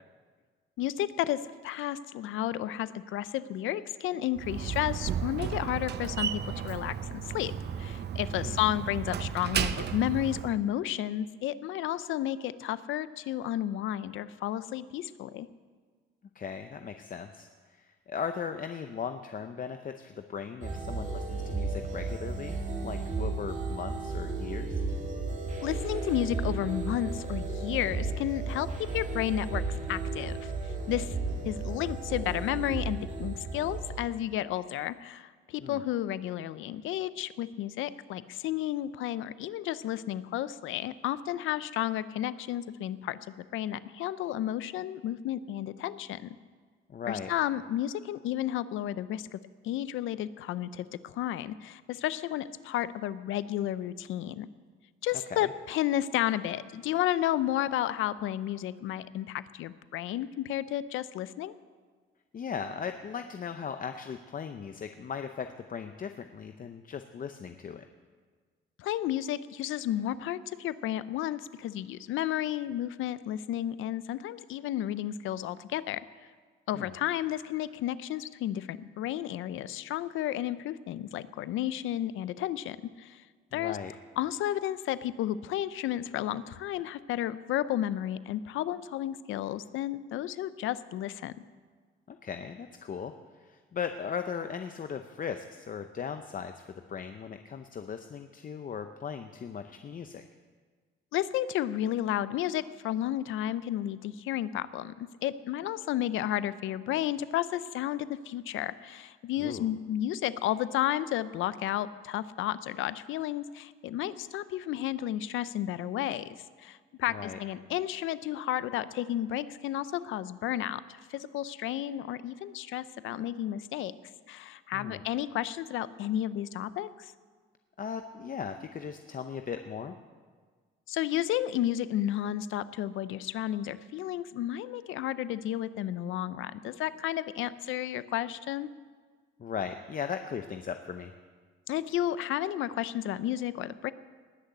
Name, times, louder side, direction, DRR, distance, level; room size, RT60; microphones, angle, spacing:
voice 1, 0.8-7.5 7.8-15.5 25.6-31.2 31.4-46.4 47.1-49.4 49.6-54.5 55.0-61.5 68.8-76.0 76.7-83.2 83.5-83.8 84.2-91.3 101.1-123.9 124.3-127.1 130.9-138.7 141.7-143.9, left 12 dB, 85° left, 16 dB, 0.6 m, -32 dB
Slam, 4.3-10.5, right 8 dB, 55° right, 0.7 m, -34 dB
voice 2, 16.3-22.6 22.8-24.8 35.6-35.8 46.9-47.3 55.3-55.5 62.3-67.8 76.7-76.9 83.5-83.9 92.1-100.2 109.4-109.7 117.1-117.4 124.7-125.0 127.8-130.0 139.4-141.1, left 7 dB, 45° left, 7 dB, 0.7 m, -38 dB
sound 1, 20.6-34.0, right 3 dB, 40° right, 2.3 m, -34 dB
19.0 x 6.6 x 8.3 m, 1.6 s
cardioid pair, 90°, 20 cm